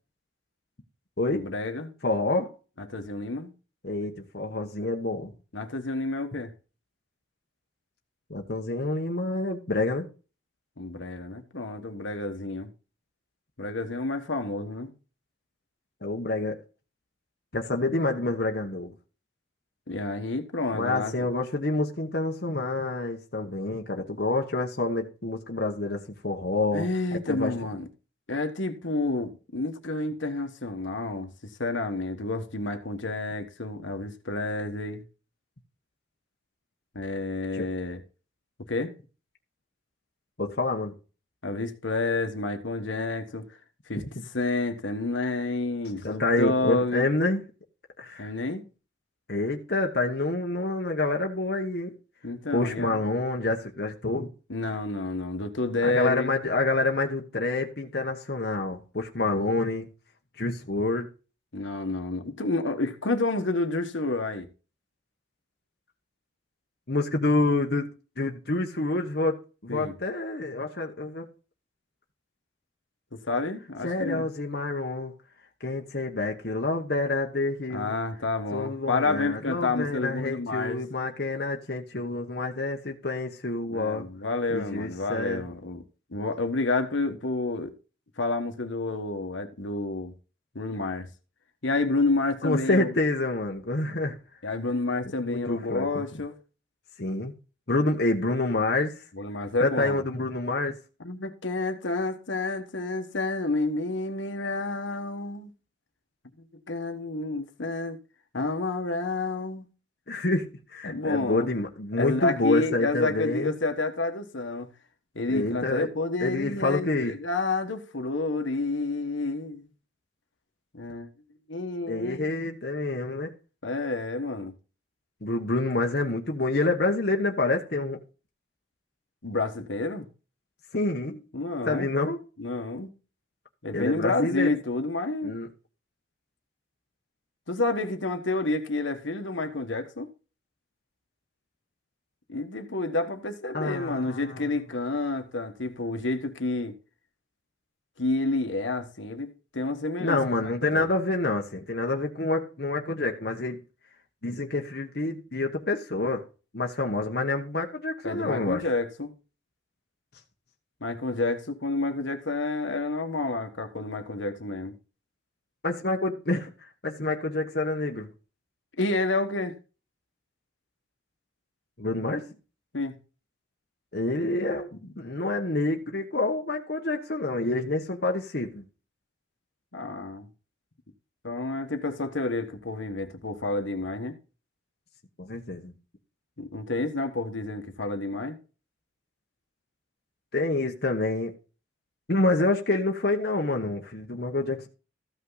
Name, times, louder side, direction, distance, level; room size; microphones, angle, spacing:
voice 1, 1.3-1.9 2.9-3.5 5.5-6.5 10.8-12.7 13.6-14.9 19.9-21.4 26.7-27.9 28.3-31.3 31.6-35.0 36.9-38.0 38.7-38.9 41.4-43.5 43.9-47.1 48.2-48.6 52.2-53.1 54.5-56.3 61.5-64.5 69.7-69.9 73.1-74.3 77.7-80.8 83.7-85.8 86.1-87.7 88.2-90.1 90.5-91.1 91.6-92.9 94.4-96.4 99.1-100.0 101.0-105.5 106.7-108.0 108.3-109.6 110.8-111.5 112.0-114.7 115.1-119.7 120.7-121.1 121.5-122.3 123.6-124.5 129.2-130.1 131.3-131.9 132.4-132.9 133.6-135.4 137.5-140.1 142.3-146.8 148.0-150.9 158.0-159.1 160.8-164.7 168.8-169.6 172.7-173.0 179.7-180.3 181.2-184.2 186.4-188.4, left 2 dB, 80° left, 1.4 m, -29 dB
voice 2, 2.0-2.5 3.8-5.3 8.3-10.1 16.0-16.6 17.5-18.9 20.7-27.5 37.5-37.7 40.4-40.9 46.0-47.4 48.0-48.3 49.3-52.0 52.5-54.3 55.8-59.9 60.4-61.1 66.9-67.9 68.2-71.3 73.8-75.1 75.6-77.9 78.5-84.1 84.5-85.4 92.4-94.2 95.2-96.0 97.0-97.3 97.7-98.9 99.6-100.7 110.1-113.5 115.3-115.9 116.2-117.2 121.9-123.3 125.2-128.0 130.7-131.2 131.6-132.2 133.7-134.5 135.2-135.5 143.5-144.4 150.0-153.6 154.2-156.2 156.5-158.7 165.6-166.5 166.8-168.1 171.8-172.3 173.9-178.6 185.2-185.7 190.3-191.4 192.1-194.7, left 2 dB, 55° left, 1.2 m, -28 dB
14.5 x 5.7 x 4.0 m
head